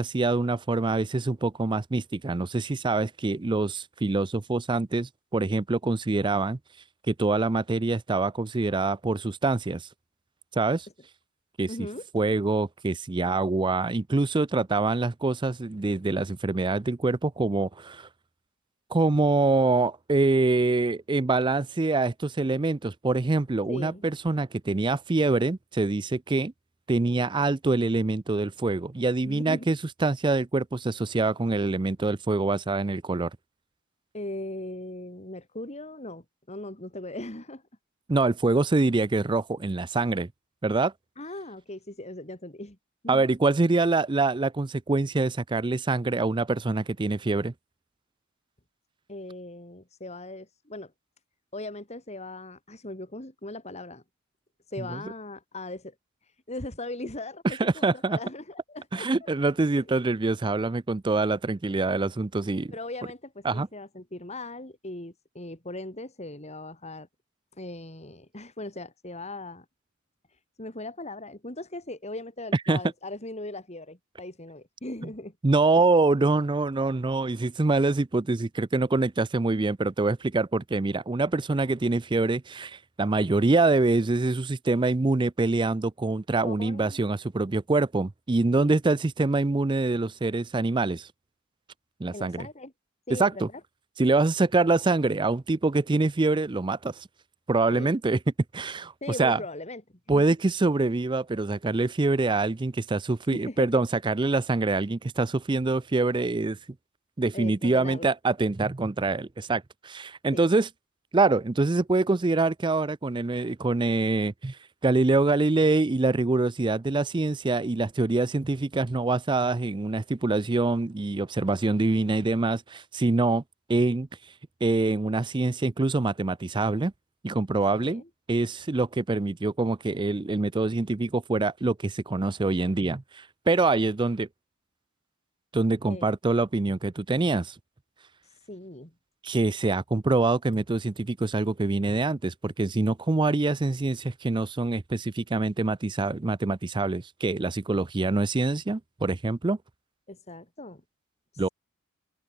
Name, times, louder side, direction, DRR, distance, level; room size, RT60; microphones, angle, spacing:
voice 1, 0.0-6.6 7.1-9.9 10.5-10.9 11.6-11.7 12.1-18.1 18.9-26.5 26.9-33.3 38.1-40.3 40.6-40.9 43.1-47.5 54.8-55.0 57.6-58.2 58.9-62.7 63.4-63.7 72.7-72.8 75.4-91.1 92.0-92.5 93.2-93.5 94.0-97.1 97.5-98.2 98.5-98.9 99.2-99.4 100.1-106.6 107.2-110.7 111.1-114.6 114.8-123.4 123.7-124.1 124.6-126.9 127.2-128.0 128.3-134.3 135.5-137.6 139.2-149.6 151.4-151.5, right 3 dB, 20° right, 0.4 m, -25 dB
voice 2, 11.7-12.1 23.7-24.0 29.3-29.7 34.1-37.6 41.2-42.8 43.0-43.3 49.1-50.9 51.5-54.0 54.7-55.9 56.5-59.3 59.7-59.8 62.7-67.1 67.6-69.7 70.6-75.3 75.7-75.9 86.4-87.1 88.5-88.7 92.1-92.7 93.1-93.6 97.7-97.9 99.0-99.8 100.1-100.2 103.3-103.8 107.3-108.1 110.3-110.5 127.7-128.1 135.9-136.1 138.5-138.9 150.1-150.8, left 2 dB, 30° left, 4.1 m, -39 dB
open air
head